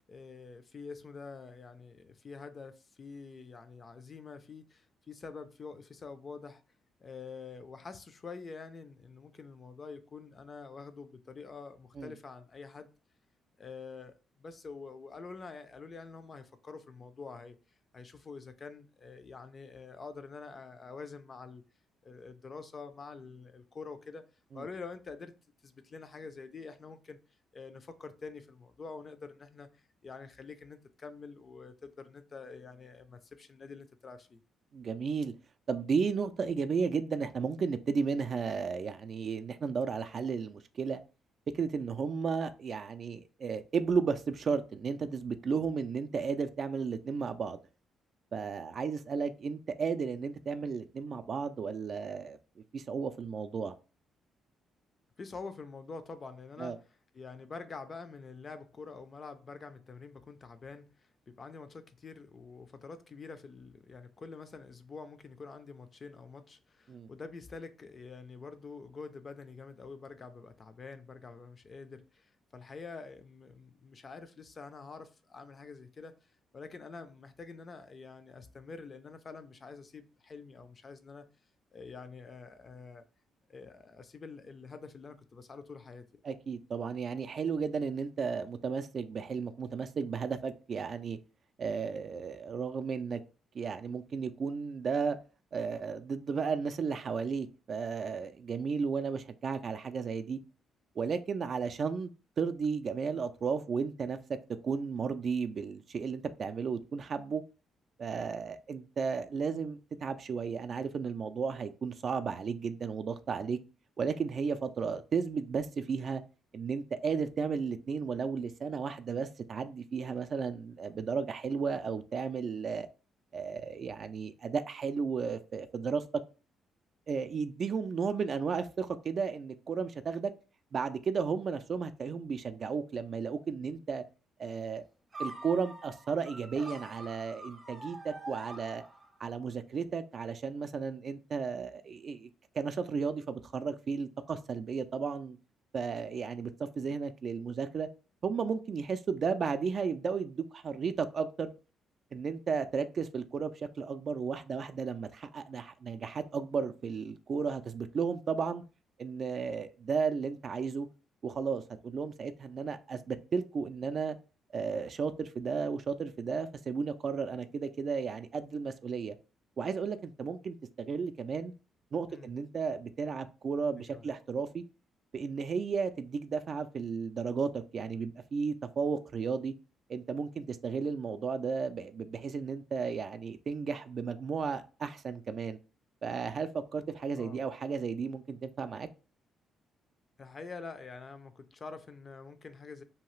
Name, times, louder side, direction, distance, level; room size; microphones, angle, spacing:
voice 1, 0.1-6.6 7.0-12.9 13.6-17.6 17.9-21.6 22.0-24.2 24.5-25.3 25.6-27.2 27.5-34.4 55.2-76.1 76.5-81.3 81.7-83.0 83.5-86.2 172.1-172.3 173.9-174.1 187.1-187.4 190.2-192.8, left 4 dB, 40° left, 0.4 m, -47 dB
voice 2, 34.7-35.3 35.7-41.0 41.5-47.6 48.3-52.4 52.7-53.7 56.6-56.8 66.9-67.1 86.2-91.2 91.6-93.2 93.5-95.2 95.5-100.4 101.0-102.1 102.4-104.2 104.6-107.4 108.0-113.6 114.0-116.2 116.5-122.9 123.3-126.0 127.1-130.3 130.7-134.0 134.4-134.8 135.2-138.8 139.2-142.3 142.5-145.4 145.7-147.9 148.2-151.5 152.1-158.6 159.0-160.9 161.2-164.2 164.5-169.2 169.6-171.5 171.9-174.6 175.1-179.5 179.9-185.6 186.0-188.9, right 5 dB, 50° right, 0.3 m, -34 dB
sound 1, 135.1-139.3, right 2 dB, 30° right, 0.8 m, -45 dB
2.8 x 2.3 x 3.1 m
cardioid pair, 90°, 0 cm